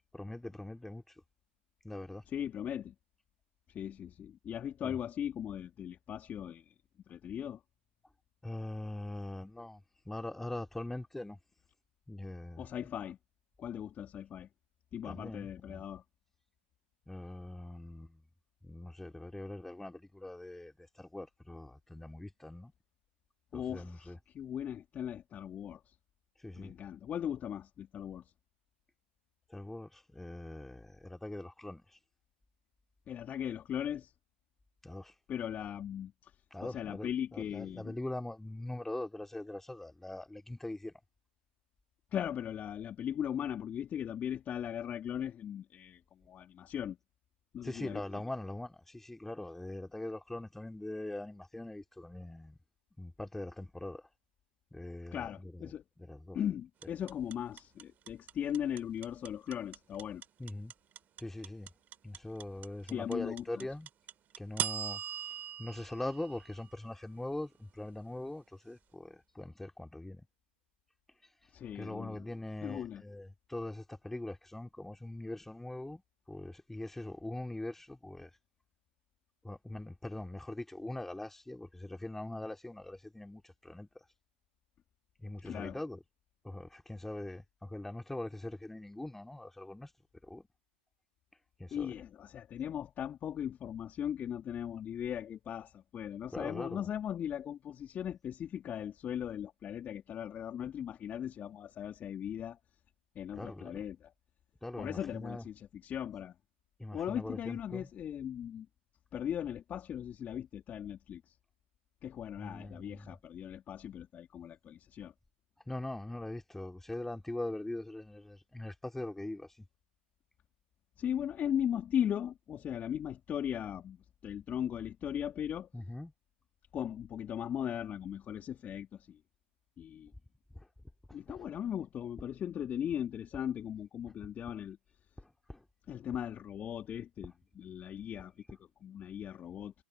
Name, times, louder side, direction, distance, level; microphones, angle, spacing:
voice 1, 0.1-1.0 1.8-2.2 4.8-4.9 8.4-11.4 12.1-12.6 15.0-15.8 17.1-18.2 18.6-22.7 23.5-24.2 26.4-26.7 29.5-31.8 34.8-35.1 36.5-40.9 47.6-52.6 53.0-54.0 54.7-55.7 56.0-56.4 60.4-60.7 61.2-61.7 62.0-63.9 64.4-65.0 65.6-70.2 71.7-76.0 76.3-78.3 79.4-83.9 85.2-86.0 86.4-89.9 90.2-90.4 91.6-91.9 96.3-96.8 103.4-103.8 104.6-105.4 106.8-107.9 112.4-113.1 115.7-119.6 125.7-126.1 130.6-130.7 135.5-135.6, left 1 dB, 5° left, 2.5 m, -42 dB
voice 2, 2.3-2.9 3.7-6.7 7.1-7.6 12.6-13.2 13.6-14.5 14.9-16.0 23.5-25.9 26.5-28.3 33.1-34.1 35.3-36.3 36.6-38.0 42.1-47.0 47.5-48.0 55.1-55.8 56.3-60.2 62.8-63.7 71.5-72.3 72.6-73.0 85.4-85.8 91.7-102.6 103.1-104.1 104.8-106.3 106.9-108.7 109.1-111.4 112.0-115.1 121.0-125.7 126.7-129.2 129.8-130.1 131.1-134.8 135.9-138.3 138.6-139.7, left 9 dB, 25° left, 2.8 m, -38 dB
timer with ding, 56.8-67.0, right 10 dB, 25° right, 2.5 m, -40 dB
figure-of-eight pair, 100°, 7 cm